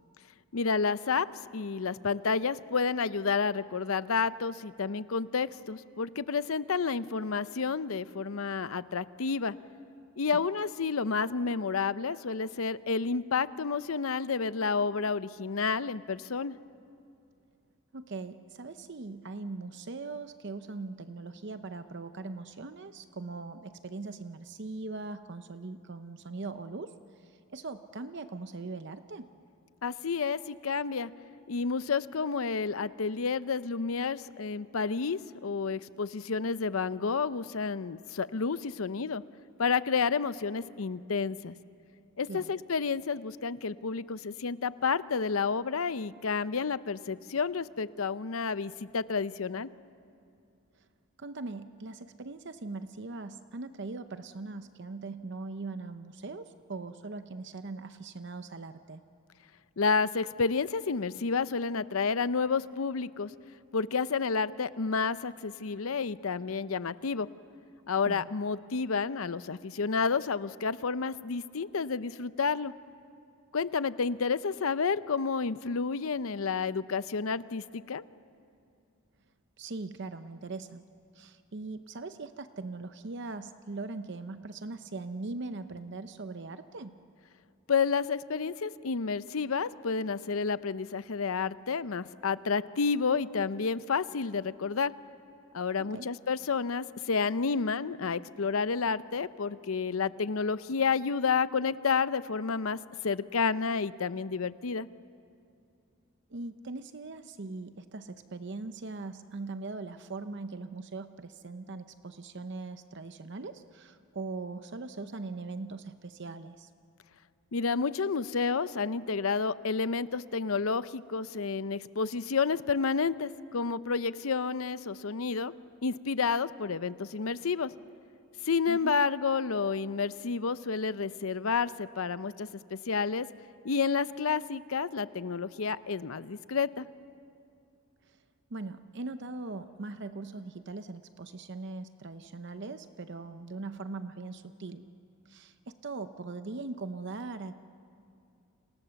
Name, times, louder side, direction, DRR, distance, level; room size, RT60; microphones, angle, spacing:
voice 1, 0.5-1.3 1.5-9.5 10.2-16.6 29.8-31.1 31.5-39.2 39.6-41.5 42.2-49.7 59.8-63.3 63.7-67.3 67.9-72.7 73.5-78.0 87.7-94.9 95.5-102.8 103.0-104.9 117.5-125.5 125.8-127.7 128.4-133.3 133.6-136.9, left 5 dB, 85° left, 15 dB, 0.7 m, -30 dB
voice 2, 17.9-29.3 42.3-42.5 50.7-50.9 51.2-59.0 68.0-68.3 79.6-80.8 81.1-87.0 95.8-96.1 106.3-116.7 128.7-129.0 138.0-138.2 138.5-144.8 145.3-147.6, right 3 dB, 55° right, 10 dB, 0.7 m, -40 dB
30.0 x 27.5 x 7.0 m, 2.5 s
head